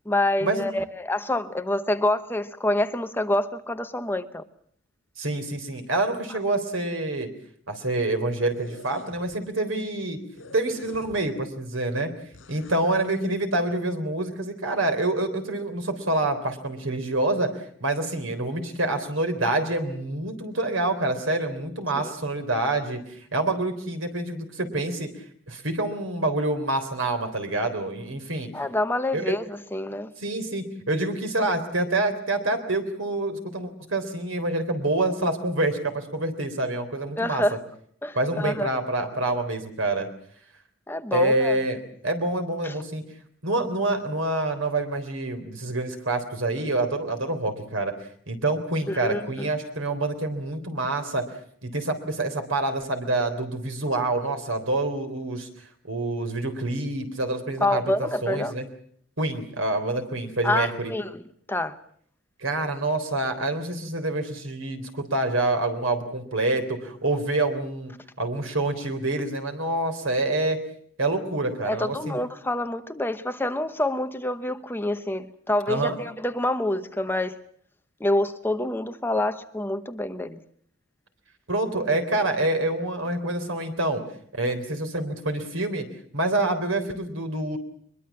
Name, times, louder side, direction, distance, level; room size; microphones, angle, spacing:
voice 1, 0.1-4.4 6.3-6.4 22.0-22.1 28.5-30.1 37.2-37.6 38.0-38.7 40.9-41.5 42.6-42.7 48.9-49.5 57.6-58.5 60.4-61.2 61.5-61.8 71.6-77.4 78.0-80.4, left 1 dB, 10° left, 0.9 m, -27 dB
voice 2, 5.2-7.3 7.7-10.2 10.5-12.1 12.5-23.0 23.3-25.1 25.5-28.5 29.1-29.4 30.2-37.4 38.2-40.1 41.1-41.8 42.0-43.0 43.4-47.9 48.3-51.2 51.6-55.5 55.8-58.6 59.2-60.9 62.4-70.6 71.0-72.2 75.7-76.0 81.5-84.0 84.3-85.9 86.1-87.6, right 2 dB, 85° right, 3.6 m, -27 dB
sound 1, 8.5-9.4 10.3-11.4 12.3-13.3, left 1 dB, 70° left, 4.6 m, -47 dB
22.5 x 22.0 x 7.2 m
head